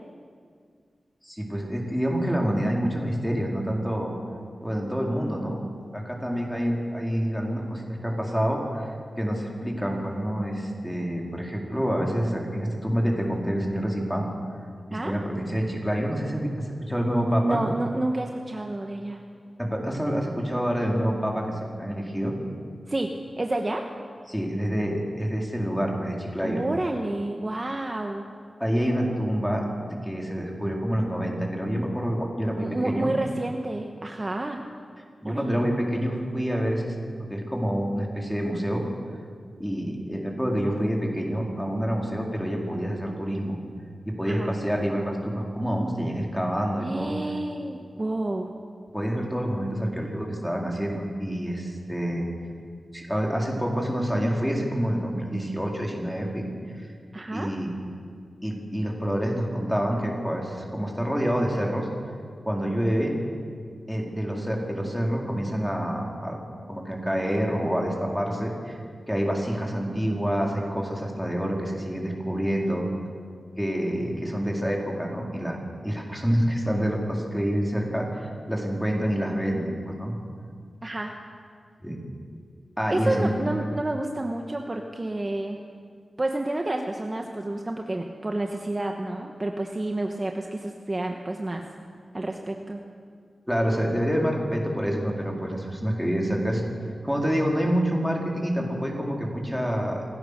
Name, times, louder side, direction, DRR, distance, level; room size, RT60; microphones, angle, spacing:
voice 1, 1.2-4.1 4.6-5.6 5.9-14.3 14.9-17.6 19.6-21.5 21.8-22.3 24.3-26.6 28.6-33.1 35.2-38.8 39.6-43.6 44.1-47.2 48.9-52.2 52.9-56.4 56.7-56.9 57.3-57.7 58.4-61.9 62.4-63.1 63.9-66.4 66.7-68.8 69.1-72.9 73.6-75.6 75.8-80.1 81.8-82.0 82.8-83.3 93.5-96.6 97.0-100.1, equal, ahead, -1 dB, 4.0 m, -27 dB
voice 2, 17.4-19.2 22.9-23.8 26.4-28.2 32.6-34.6 35.2-35.6 44.2-44.5 46.8-48.5 57.1-57.5 80.8-81.1 82.9-85.6 86.2-91.7 92.1-92.8, right 2 dB, 25° right, 3 dB, 1.3 m, -29 dB
26.5 x 16.0 x 6.7 m, 2.1 s
wide cardioid pair, 100°, 0 cm